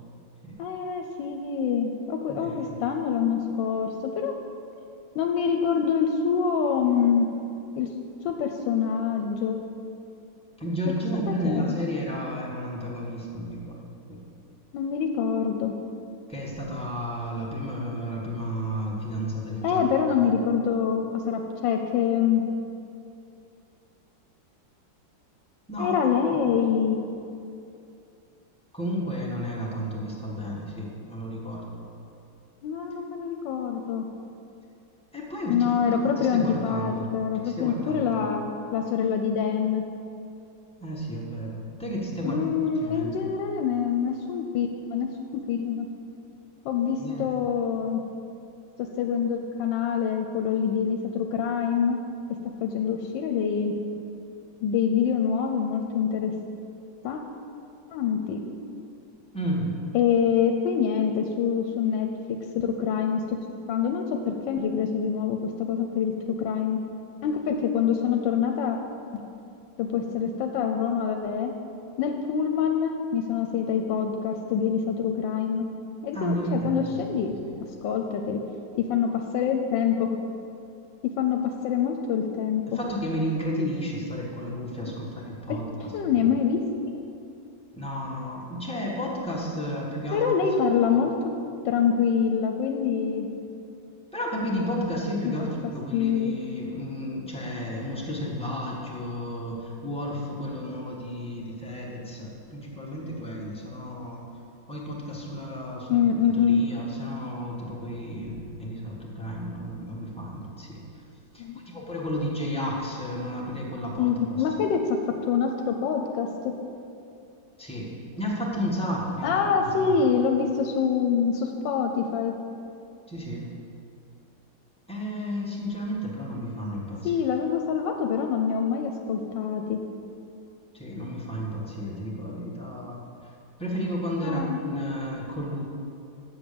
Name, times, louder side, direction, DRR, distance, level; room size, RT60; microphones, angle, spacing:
voice 1, 0.6-4.3 5.1-7.3 7.8-7.9 8.2-9.6 11.3-11.8 14.7-15.8 19.6-22.4 25.8-27.0 32.6-34.1 35.5-38.4 38.7-39.8 42.2-45.9 46.6-48.0 48.8-52.0 52.6-53.7 54.6-56.3 57.0-57.2 57.9-58.4 59.9-63.2 63.7-66.8 67.2-68.8 69.8-71.5 72.0-75.7 76.0-77.3 77.8-78.4 78.8-80.1 81.0-82.6 85.5-85.6 85.9-86.6 90.1-91.1 91.6-93.3 95.2-95.5 95.9-96.3 105.9-106.6 111.4-111.6 114.0-115.0 115.3-116.5 119.2-122.3 127.0-129.8 134.2-134.6, left 7 dB, 85° left, 4 dB, 1.3 m, -25 dB
voice 2, 2.3-2.8 10.6-13.8 14.1-14.2 16.3-19.8 20.2-20.3 25.7-26.0 26.3-26.4 28.7-31.8 35.1-37.1 37.4-38.2 40.8-43.3 47.0-47.3 59.3-59.7 76.1-76.7 77.1-77.2 77.4-77.5 82.7-86.2 87.8-90.3 90.8-91.1 94.1-104.2 104.7-110.8 111.3-114.6 117.6-117.9 118.2-119.9 123.1-123.5 124.9-127.1 130.7-133.3 133.6-135.6, equal, 5° left, -4 dB, 1.3 m, -32 dB
7.4 x 7.2 x 6.8 m, 2.6 s
omnidirectional pair, 2.0 m